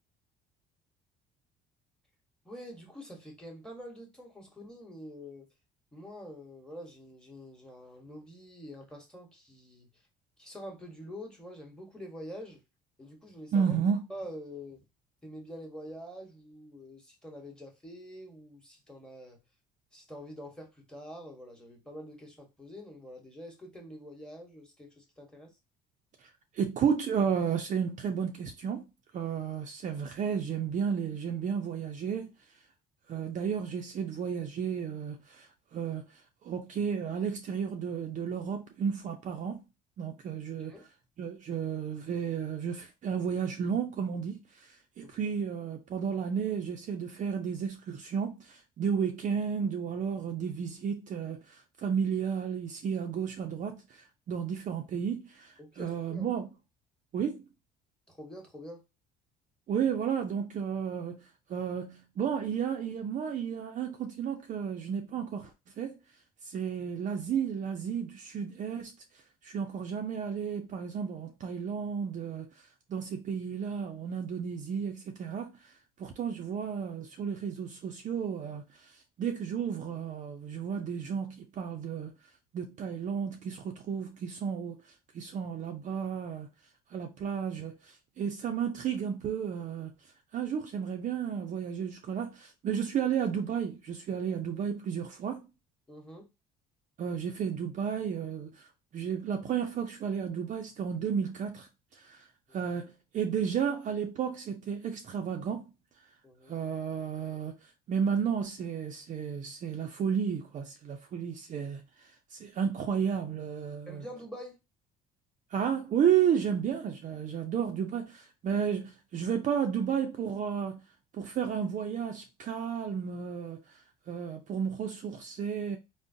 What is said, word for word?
Ouais, du coup, ça fait quand même pas mal de temps qu'on se connaît, mais euh, moi, euh, voilà, j'ai, j'ai, j'ai un hobby et un passe-temps qui, qui sort un peu du lot, tu vois, j'aime beaucoup les voyages. Et du coup, je voulais savoir si Mhm. toi, euh, t'aimais bien les voyages, ou euh, si t'en avais déjà fait, ou si t'en as, si t'as envie d'en faire plus tard. Voilà, j'avais pas mal de questions à te poser, donc voilà, déjà, est-ce que t'aimes les voyages? C'est quelque chose qui t'intéresse? Écoute, euh, c'est une très bonne question. Euh, c'est vrai, j'aime bien les, j'aime bien voyager. Euh, d'ailleurs, j'essaie de voyager, euh, euh, ok, à l'extérieur de, de l'Europe une fois par an. Donc, euh, je, Ok. je, je vais, euh, je fais un voyage long, comme on dit. Et puis, euh, pendant l'année, j'essaie de faire des excursions, des week-ends ou alors des visites, euh, familiales ici à gauche, à droite, dans différents pays. Ok, trop Euh, bien. moi, oui. Trop bien, trop bien. Oui, voilà, donc, euh, euh, bon, il y a, il y a- moi, il y a un continent que je n'ai pas encore fait, c'est l'Asie, l'Asie du Sud-Est. Je suis encore jamais allé, par exemple, en Thaïlande, euh, dans ces pays-là, en Indonésie, et cetera. Pourtant, je vois euh, sur les réseaux sociaux, euh, dès que j'ouvre, euh, je vois des gens qui parlent de, de Thaïlande, qui se retrouvent, qui sont, au- qui sont là-bas, euh, à la plage. Et ça m'intrigue un peu. euh, un jour, j'aimerais bien voyager jusque-là. Mais je suis allé à Dubaï. Je suis allé à Dubaï plusieurs fois. Mhm. Euh, j'ai fait Dubaï. euh, j'ai- la première fois que je suis allé à Dubaï, c'était en deux mille quatre. Euh, et déjà, à l'époque, c'était extravagant. Mhm. Euh, mais maintenant, c'est, c'est, c'est la folie, quoi. C'est la folie. C'est, c'est incroyable. T'aimes euh, bien Dubaï? Ah oui, j'aime bien, j'a- j'adore Dubaï. Mais je je vais pas à Dubaï pour, euh, pour faire un voyage calme, euh, euh, pour me ressourcer.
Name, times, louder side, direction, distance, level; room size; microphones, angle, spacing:
voice 1, 2.4-5.5 5.9-9.9 10.4-12.6 13.0-13.7 14.1-14.8 15.2-19.4 19.9-25.5 40.6-40.9 45.0-45.1 55.6-56.3 58.1-58.8 95.9-96.3 102.5-102.6 106.2-106.5 113.9-114.6, equal, 5° left, 1.1 m, -46 dB
voice 2, 13.5-14.0 26.2-26.3 26.5-28.9 29.1-32.3 33.1-39.6 40.0-40.7 41.2-56.5 57.1-57.4 59.7-65.5 65.8-66.0 66.4-68.9 69.4-72.5 72.9-75.5 76.0-82.1 82.5-84.8 85.1-86.5 86.9-89.9 90.3-95.5 97.0-98.7 98.9-102.3 102.5-105.7 106.5-107.6 107.9-114.0 115.5-120.8 121.1-123.8 124.1-125.8, right 7 dB, 45° right, 0.5 m, -32 dB
3.7 x 2.1 x 2.6 m
cardioid pair, 105°, 19 cm